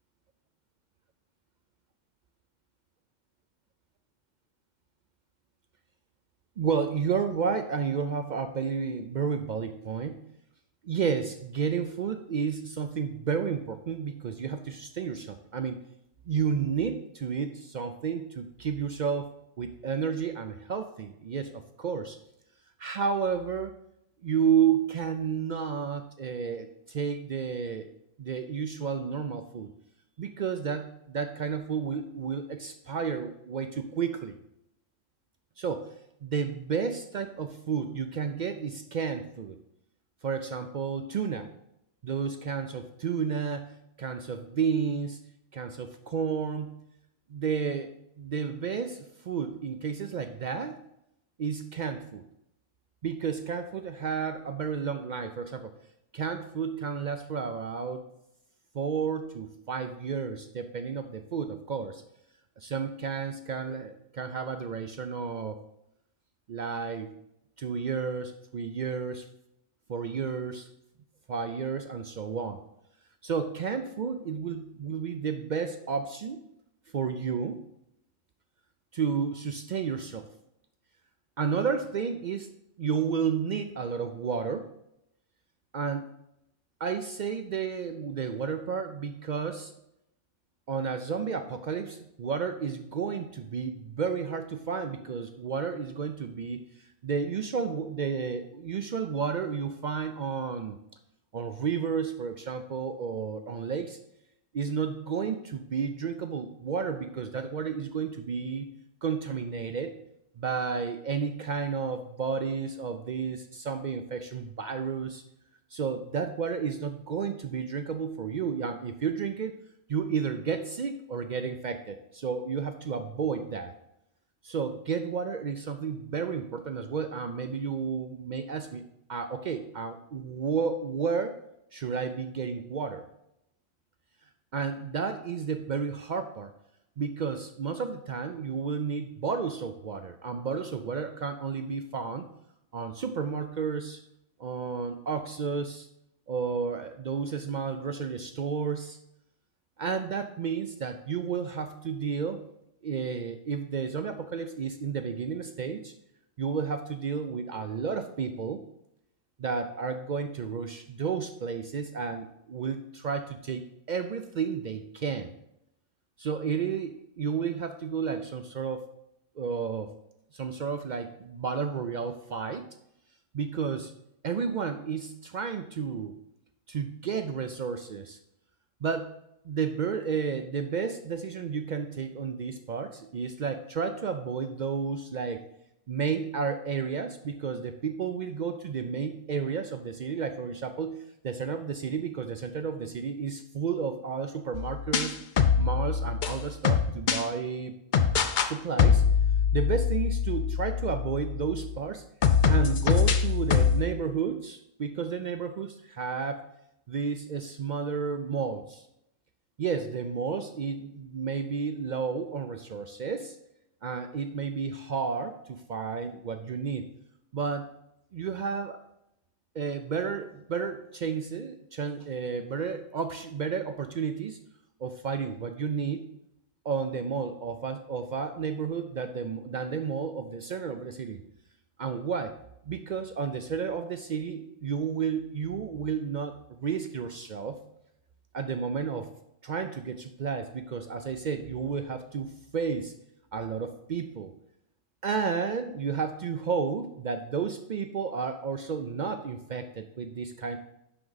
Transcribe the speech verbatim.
Well, you're right, and you have a very, very valid point. Yes, getting food is something very important because you have to sustain yourself. I mean, you need to eat something to keep yourself with energy and healthy. Yes, of course. However, you cannot uh, take the the usual normal food because that that kind of food will will expire way too quickly. So the best type of food you can get is canned food. For example, tuna. Those cans of tuna, cans of beans, cans of corn. The the best food in cases like that is canned food because canned food had a very long life. For example, canned food can last for about four to five years, depending of the food, of course. Some cans can can have a duration of like two years, three years, four years, five years, and so on. So canned food it will will be the best option for you to sustain yourself. Another thing is you will need a lot of water, and I say the the water part because on a zombie apocalypse, water is going to be very hard to find because water is going to be the usual the usual water you find on on rivers, for example, or on lakes is not going to be drinkable water because that water is going to be contaminated by any kind of bodies of this zombie infection virus. So that water is not going to be drinkable for you. Yeah, if you drink it, you either get sick or get infected. So you have to avoid that. So get water is something very important as well. Uh, maybe you may ask me, uh, okay, uh, wh- where should I be getting water? And that is the very hard part because most of the time you will need bottles of water, and bottles of water can only be found on supermarkets, on Oxus, or those small grocery stores. And that means that you will have to deal, eh, if the zombie apocalypse is in the beginning stage, you will have to deal with a lot of people that are going to rush those places and will try to take everything they can. So it is, you will have to go like some sort of uh, some sort of like battle royale fight because everyone is trying to to get resources. But the ver- uh, the best decision you can take on these parts is like try to avoid those like main ar- areas because the people will go to the main areas of the city, like for example the center of the city, because the center of the city is full of all supermarkets, malls, and all the stuff to buy supplies. The best thing is to try to avoid those parts and go to the neighborhoods because the neighborhoods have these uh, smaller malls. Yes, the malls it may be low on resources. Uh, it may be hard to find what you need, but you have uh, better better chances, chan- uh, better option, better opportunities of finding what you need on the mall of a, of a neighborhood that the, than the mall of the center of the city. And why? Because on the center of the city, you will you will not risk yourself at the moment of trying to get supplies because as I said you will have to face a lot of people and you have to hope that those people are also not infected with this kind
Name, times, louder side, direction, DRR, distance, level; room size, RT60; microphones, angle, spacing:
voice 1, 6.6-10.2 10.8-15.8 16.3-19.3 19.6-22.2 22.8-23.7 24.2-27.9 28.2-29.7 30.2-34.4 35.6-35.9 36.2-39.6 40.2-41.5 42.0-43.7 44.0-45.2 45.5-46.7 47.3-47.9 48.2-50.8 51.4-52.2 53.0-55.7 56.1-58.0 58.7-62.0 62.6-65.6 66.5-67.1 67.6-69.2 69.9-70.7 71.3-72.6 73.2-76.4 76.9-77.6 78.9-80.3 81.4-82.5 82.8-84.7 85.7-86.0 86.8-89.7 90.7-96.6 97.0-100.8 101.3-104.0 104.5-108.7 109.0-109.9 110.4-115.2 115.7-119.5 119.9-123.7 124.4-128.8 129.1-131.3 131.7-133.0 134.5-136.5 137.0-142.3 142.7-144.0 144.4-145.9 146.3-149.0 149.8-152.4 152.8-155.9 156.4-158.6 159.4-165.3 166.2-168.9 169.4-169.9 170.3-172.7 173.3-173.9 174.2-176.1 176.7-178.2 178.8-179.1 179.4-185.4 185.9-195.2 195.6-197.7 198.4-199.0 199.5-202.0 202.5-206.4 206.9-208.9 209.6-213.4 213.8-216.8 217.3-217.7 218.1-218.8 219.5-224.4 224.8-226.0 226.6-231.2 231.8-232.3 232.7-236.3 236.6-237.6 238.3-239.1 239.4-242.9 243.3-244.3 245.0-250.6, right 6 dB, 70° right, 8 dB, 0.4 m, -32 dB
sound 1, 194.5-197.2 197.9-198.5 198.8-201.8 202.2-203.8, left 6 dB, 55° left, 0.6 m, -24 dB
7.9 x 6.1 x 4.0 m, 0.81 s
omnidirectional pair, 1.3 m